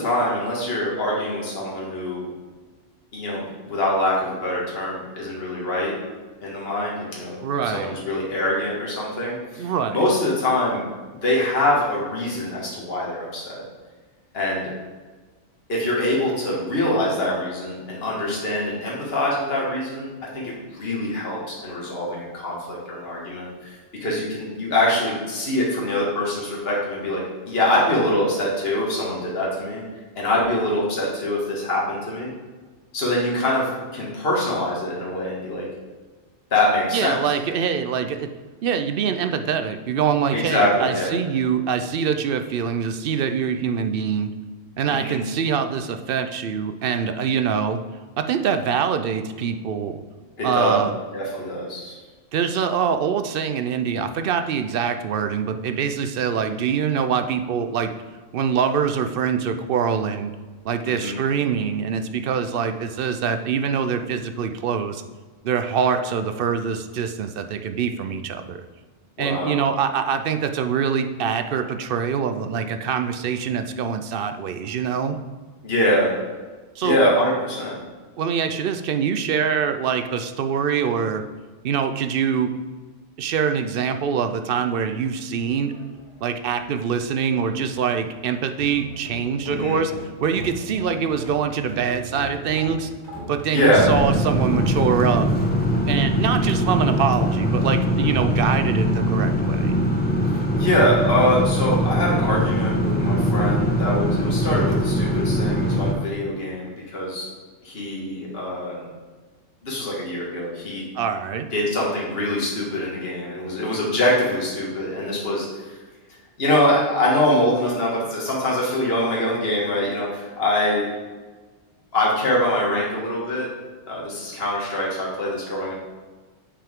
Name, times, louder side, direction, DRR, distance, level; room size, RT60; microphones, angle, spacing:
voice 1, 0.0-2.3 3.1-5.9 6.4-10.8 11.2-13.6 14.3-14.7 15.7-20.1 20.3-23.7 24.0-29.8 30.2-32.3 32.9-35.7 36.5-37.2 40.3-41.1 44.9-45.2 50.4-50.8 51.1-51.9 60.8-61.1 69.2-69.6 75.6-76.1 76.8-77.8 89.4-89.8 93.5-93.9 100.6-107.3 107.6-108.8 109.6-110.9 111.5-115.7 116.4-120.9 121.9-123.5 123.9-125.7, left 1 dB, 55° left, -4 dB, 1.9 m, -24 dB
voice 2, 7.4-7.9 9.6-10.0 36.9-38.3 38.6-44.3 44.8-47.8 48.2-50.0 50.4-50.9 52.3-57.9 58.3-60.3 60.6-65.0 65.4-68.6 69.2-75.2 76.8-77.0 78.2-81.2 81.6-82.5 83.2-85.7 86.2-89.9 90.2-92.9 93.3-95.3 95.9-99.8 110.9-111.5, right 7 dB, 60° right, 8 dB, 0.7 m, -24 dB
sound 1, 85.3-86.7 86.9-87.7 88.1-95.2, equal, 20° right, 2.4 m, -38 dB
sound 2, 93.7-105.9, equal, 10° left, 1.0 m, -22 dB
8.5 x 5.7 x 3.6 m, 1.3 s
omnidirectional pair, 1.2 m